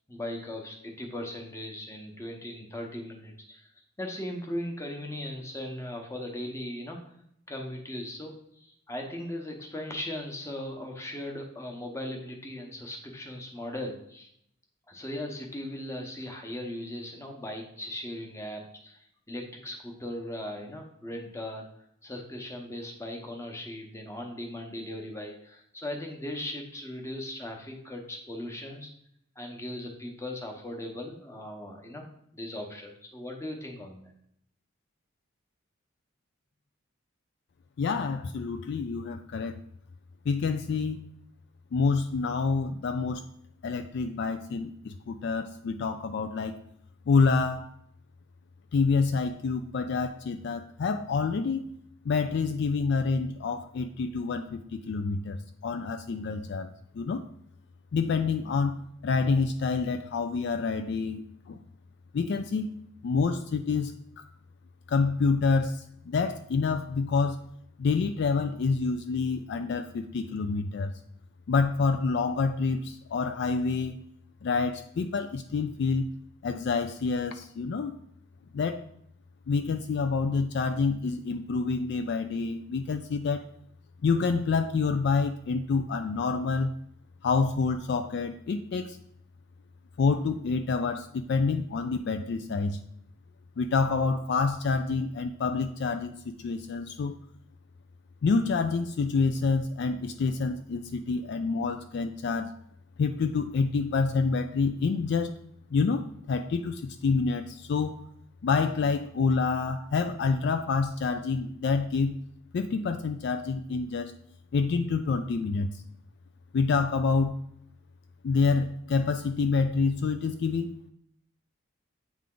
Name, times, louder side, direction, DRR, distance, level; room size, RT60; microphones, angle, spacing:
voice 1, 0.1-3.7 4.0-7.1 7.5-14.3 14.9-21.6 22.0-28.9 29.4-32.0 32.3-34.1, left 1 dB, 15° left, 1 dB, 0.9 m, -38 dB
voice 2, 37.8-39.6 40.3-41.0 41.7-43.2 43.6-46.6 47.1-47.7 48.7-51.7 52.0-56.7 56.9-57.2 57.9-61.6 62.1-62.8 63.0-64.2 64.9-67.5 67.8-70.9 71.5-74.0 74.4-76.1 76.4-78.0 78.5-78.8 79.5-83.5 84.0-86.7 87.2-89.0 90.0-92.8 93.6-97.2 98.2-102.5 103.0-105.3 105.7-108.0 108.4-112.2 112.5-114.1 114.5-115.8 116.5-117.4 118.2-120.7, left 4 dB, 55° left, 8 dB, 0.3 m, -27 dB
8.5 x 3.5 x 3.7 m, 0.72 s
head